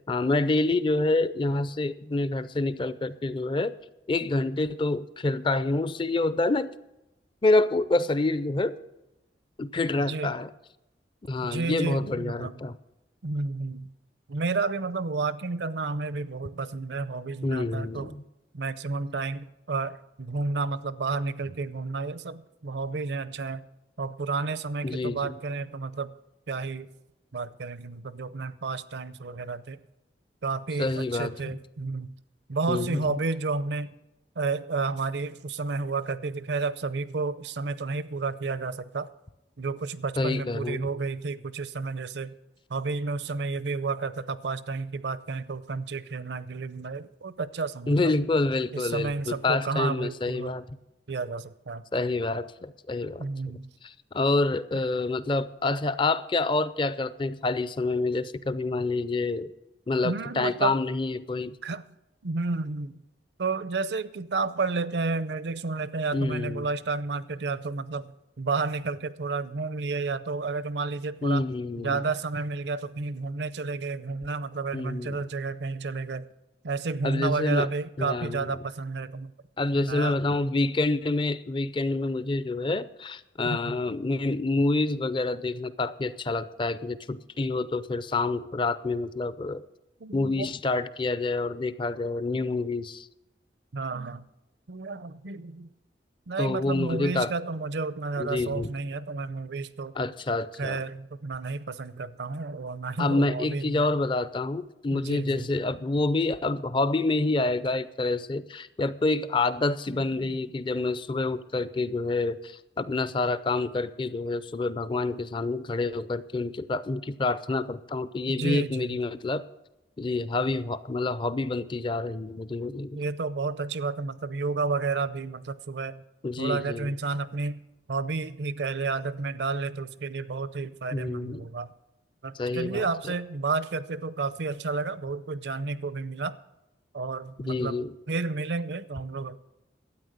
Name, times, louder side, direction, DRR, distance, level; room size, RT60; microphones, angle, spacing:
voice 1, 0.1-3.7 4.1-6.7 7.4-8.7 9.6-10.5 11.2-12.7 17.4-18.2 24.8-25.3 30.8-31.6 32.7-33.1 40.2-40.9 47.9-50.6 51.9-53.2 53.8-59.5 59.9-61.6 66.1-66.7 71.2-72.0 74.7-75.2 77.0-77.7 78.0-78.5 79.6-89.6 90.1-93.1 96.4-97.3 98.2-98.7 100.0-100.8 103.0-119.4 120.0-123.0 126.2-126.9 130.9-131.4 132.4-132.9 137.4-137.9, left 2 dB, 30° left, 15 dB, 0.4 m, -27 dB
voice 2, 11.4-12.5 13.2-13.9 14.3-18.1 18.5-23.6 24.0-26.1 26.5-26.9 27.3-29.8 30.4-32.1 32.5-33.9 34.4-39.1 39.6-42.3 42.7-48.0 48.7-50.5 51.1-51.8 53.2-53.7 60.0-60.7 61.6-61.8 62.2-63.0 63.4-68.1 68.4-71.4 71.8-76.2 76.6-79.3 79.8-80.2 83.4-83.8 90.0-90.5 92.4-92.5 93.7-94.3 94.7-95.7 96.3-99.9 100.6-103.9 104.9-105.5 109.9-110.4 118.3-119.0 122.9-126.0 126.4-127.6 127.9-131.7 132.2-136.3 136.9-137.8 138.1-139.4, right 4 dB, 70° right, 15 dB, 0.6 m, -31 dB
13.0 x 8.8 x 6.6 m, 0.96 s
head